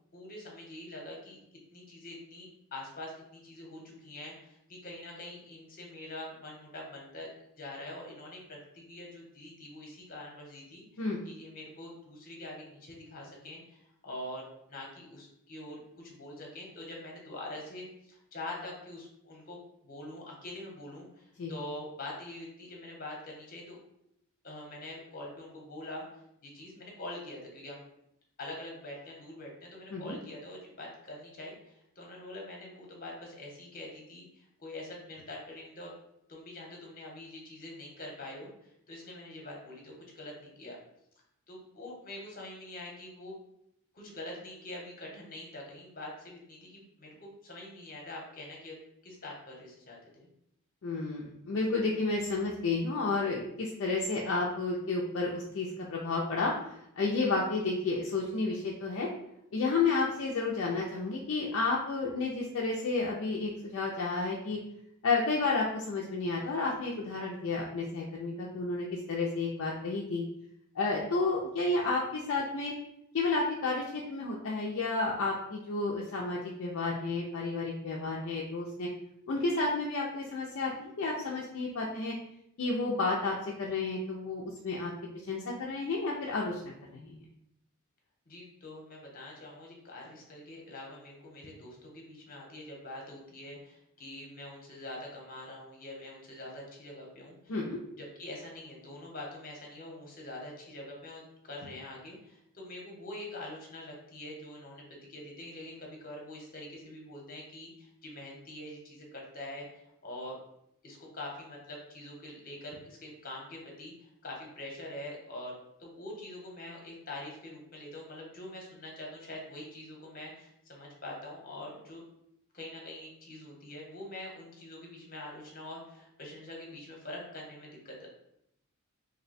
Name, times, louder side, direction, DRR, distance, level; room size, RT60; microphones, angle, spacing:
voice 1, 0.1-1.4 1.7-7.3 7.6-23.8 24.4-26.0 26.4-27.8 28.4-35.9 36.3-40.8 41.5-43.4 43.9-48.8 49.0-50.3 88.3-97.6 98.0-110.4 110.8-122.0 122.5-128.1, left 1 dB, 40° left, -1 dB, 0.9 m, -45 dB
voice 2, 50.8-56.5 57.0-59.1 59.5-64.6 65.0-70.2 70.8-72.7 73.1-78.9 79.3-82.1 82.6-84.9 85.3-87.2 97.5-97.8, left 3 dB, 60° left, -3 dB, 0.4 m, -31 dB
2.7 x 2.2 x 4.0 m, 0.77 s
head